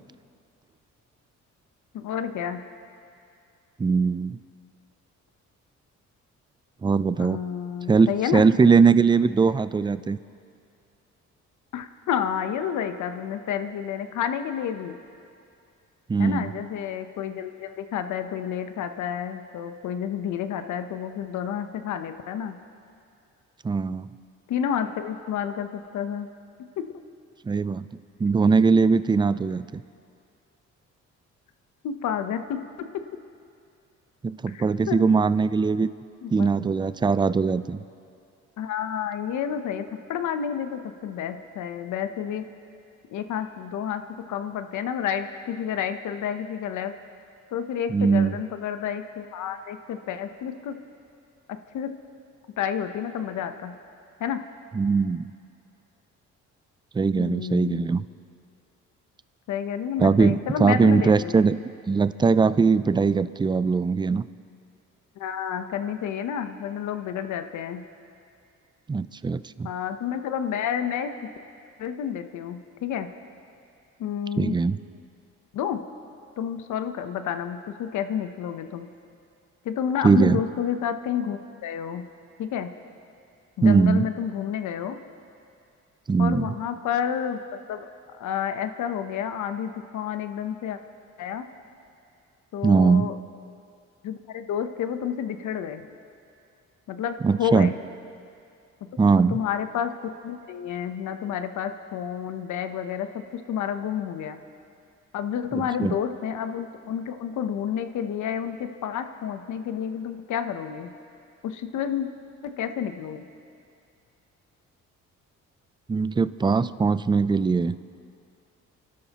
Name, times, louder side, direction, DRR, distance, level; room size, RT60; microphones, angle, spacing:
voice 1, 1.9-2.6 7.2-8.4 11.7-15.0 16.2-22.6 24.5-26.3 26.8-26.9 31.8-33.0 34.5-35.0 36.2-36.5 38.6-42.4 43.1-44.0 44.3-46.9 47.5-50.8 51.5-51.9 52.6-53.7 54.2-54.4 57.2-57.9 59.5-61.3 65.2-67.8 69.6-71.1 71.8-73.1 74.0-74.6 75.5-75.8 76.4-78.9 79.6-82.0 82.4-82.7 83.6-84.9 86.2-87.4 87.7-87.9 88.2-90.8 91.2-91.4 92.5-93.2 94.0-95.8 96.9-97.8 99.3-104.4 105.1-110.9 111.4-112.1 112.4-113.3, left 8 dB, 75° left, 9 dB, 0.9 m, -30 dB
voice 2, 3.8-4.4 6.8-7.4 7.9-10.2 16.1-16.6 23.6-24.1 27.5-27.9 28.2-29.8 34.2-35.9 36.3-37.8 47.9-48.3 54.7-55.3 56.9-58.0 60.0-61.6 61.9-64.2 68.9-69.7 74.4-74.8 80.0-80.4 83.6-84.1 86.1-86.5 92.6-93.1 97.2-97.7 99.0-99.4 105.8-105.9 115.9-117.8, right 5 dB, 15° right, 15 dB, 0.4 m, -21 dB
29.5 x 12.5 x 3.0 m, 2.4 s
cardioid pair, 90°, 30 cm